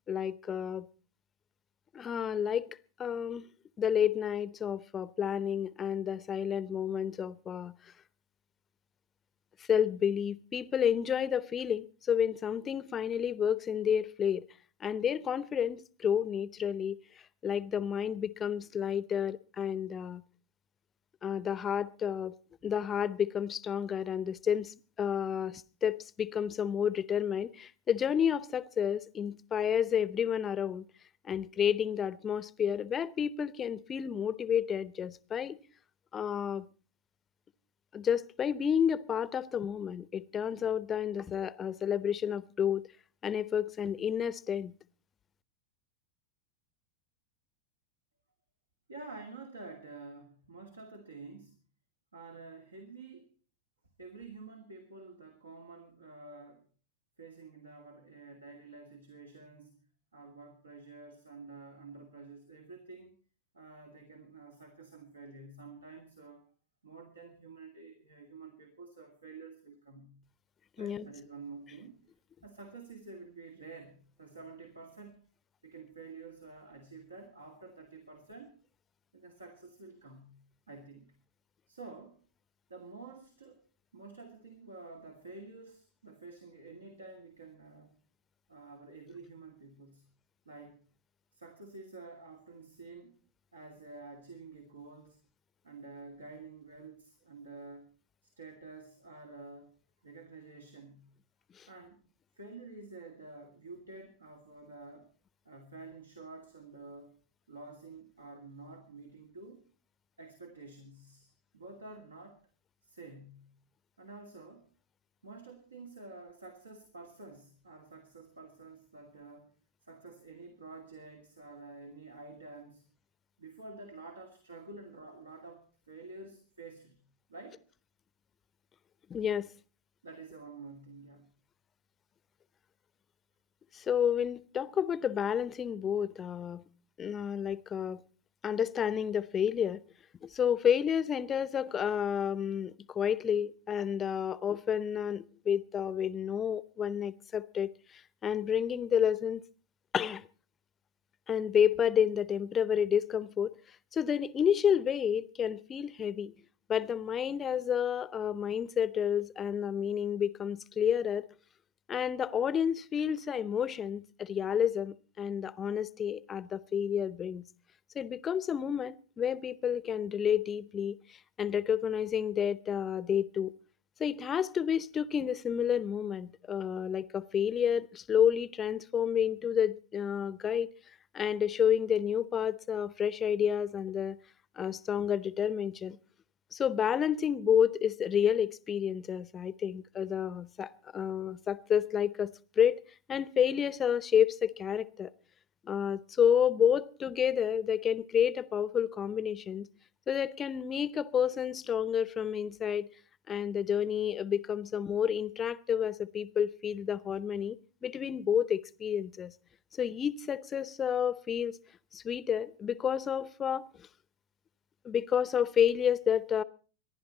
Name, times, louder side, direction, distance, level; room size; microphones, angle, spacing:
voice 1, 0.1-0.9 1.9-3.4 3.8-7.9 9.7-14.4 14.8-17.0 17.4-20.2 21.2-22.3 22.6-30.9 31.2-35.6 36.1-36.7 37.9-42.8 43.2-44.7 70.8-71.1 101.6-101.7 129.1-129.5 133.7-136.6 137.0-138.0 138.4-139.8 140.2-149.4 149.9-150.2 151.3-153.5 153.9-156.3 156.7-161.3 161.9-167.4 167.9-173.5 174.0-180.7 181.1-184.2 184.6-186.0 186.5-192.8 193.1-195.1 195.7-199.7 200.1-202.9 203.3-209.3 209.7-211.6 211.9-213.9 214.8-216.4, left 8 dB, 25° left, 0.7 m, -30 dB
voice 2, 48.9-51.6 52.1-53.3 54.0-56.7 57.2-59.8 60.1-63.1 63.5-66.5 66.8-70.2 70.8-72.0 72.4-75.2 75.6-78.6 79.1-80.4 80.7-81.1 81.7-82.2 82.7-83.6 83.9-88.0 88.5-90.0 90.5-90.8 91.3-93.2 93.5-95.2 95.6-97.9 98.2-99.7 100.0-101.1 101.7-102.0 102.4-105.1 105.5-107.2 107.5-109.6 110.2-112.4 112.8-113.5 114.0-114.7 115.2-119.5 119.8-122.8 123.4-127.0 127.3-127.7 130.0-131.3, right 3 dB, 75° right, 2.2 m, -49 dB
25.5 x 11.5 x 4.1 m
figure-of-eight pair, 90°, 0 cm